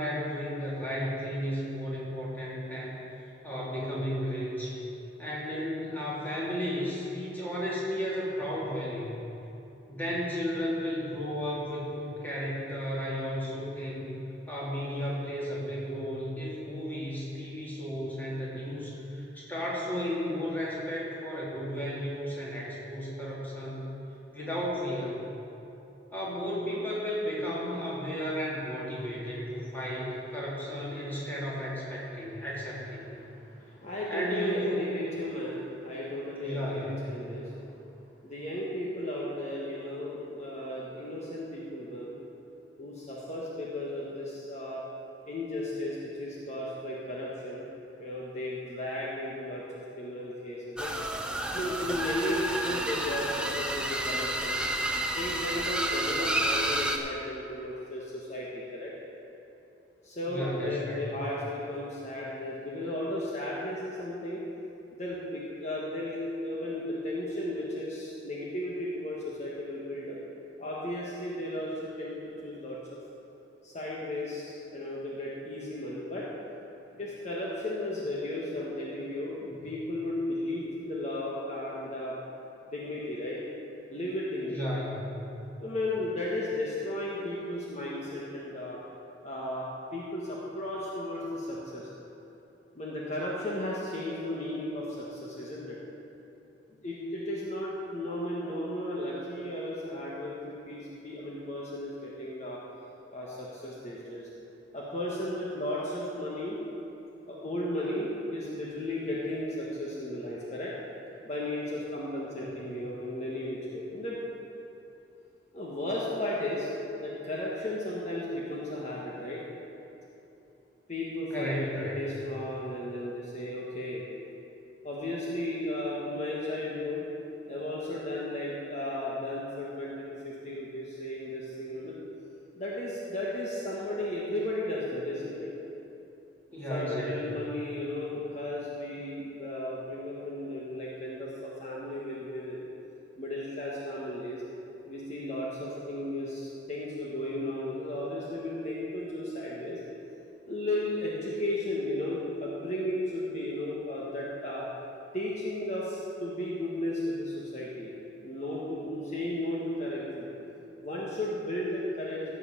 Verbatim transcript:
that doing the right thing is more important than uh, becoming rich. And in our families, teach honesty as a proud value. Then children will grow up with good character. I also think uh, media plays a big role. If movies, T V shows, and the news start showing more respect for a good values and expose corruption without fear, uh, more people will become aware and motivated to fight corruption instead of expecting accepting. I And you totally know, agree with you, man. I totally yeah, agree yeah. with you in this. The young people out there, you know, uh, innocent people, man, who suffers because of this uh, injustice which is caused by corruption. You know, they dragged into lots of criminal cases. In, in many reasons, they got because of the corruption. They themselves doesn't have the respect towards the society, correct? So Yeah, that's their right. their hearts become sadness, because although sadness is something, there bec- uh, there is uh, when the tension which is negativity towards society will build up. Obviously, they'll also tend to choose lots of side ways, you know, to get easy money. But if corruption was reduced, I'm telling you, people would believe in the law and uh, dignity, right? Live with dignity. Yeah, yeah. I mean, that is destroying people's mindset and uh, uh, people's approach towards the success. When the corruption has changed the meaning of success, isn't it? It, it is not no man, no more lucky or else hardworking piece. pe- I mean, person is getting uh, uh, success these days. A person with lots of money, uh, old money, is literally getting success in the life, correct? By means of compensating you in any which way. And the the worst part is that corruption sometimes becomes a habit, right? People Correct, find that correct. is wrong and then they say, okay. Obviously, uh, in my childhood, I've also done like uh, done for twenty to fifty rupees saying this thing. I mean, that is that is somebody, everybody does that, isn't it? Yeah, Find a little exactly. money, you know, because we uh, we were in, in like kind of a family where we were in middle class families. We see lots of things things were going wrong. So obviously, we tend to choose sideways. Little education, you know, upbringing should be, you know, uh, that uh, teaching of to be goodness with the society, no to saying no to corruption. One should build that courage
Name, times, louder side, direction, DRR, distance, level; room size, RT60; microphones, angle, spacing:
voice 1, 0.0-3.0 3.4-4.8 5.2-9.2 9.9-14.1 14.5-23.9 24.3-25.2 26.1-33.2 34.1-34.8 36.4-37.1 60.3-61.0 76.9-77.0 79.5-79.6 84.5-85.2 112.4-112.7 121.3-122.0 136.5-137.3, equal, 10° left, -7 dB, 2.9 m, -34 dB
voice 2, 33.8-37.6 38.2-42.1 42.8-44.8 45.2-47.7 48.0-50.9 51.5-54.6 54.9-58.9 60.0-64.4 65.0-70.2 70.6-73.0 73.6-76.3 77.0-82.2 82.7-83.4 83.9-84.6 85.6-88.8 89.2-91.9 92.7-95.8 96.8-102.6 103.1-104.3 104.7-106.6 107.3-110.7 111.2-114.2 115.5-119.4 120.9-124.1 124.8-127.0 127.5-132.0 132.5-135.5 136.7-142.7 143.2-144.4 144.9-149.8 150.5-154.6 155.1-157.9 158.2-160.3 160.8-162.3, left 1 dB, 40° left, -5 dB, 1.4 m, -35 dB
sound 1, 50.8-57.0, right 1 dB, 5° right, 0.7 m, -30 dB
15.5 x 5.5 x 6.9 m, 2.9 s
head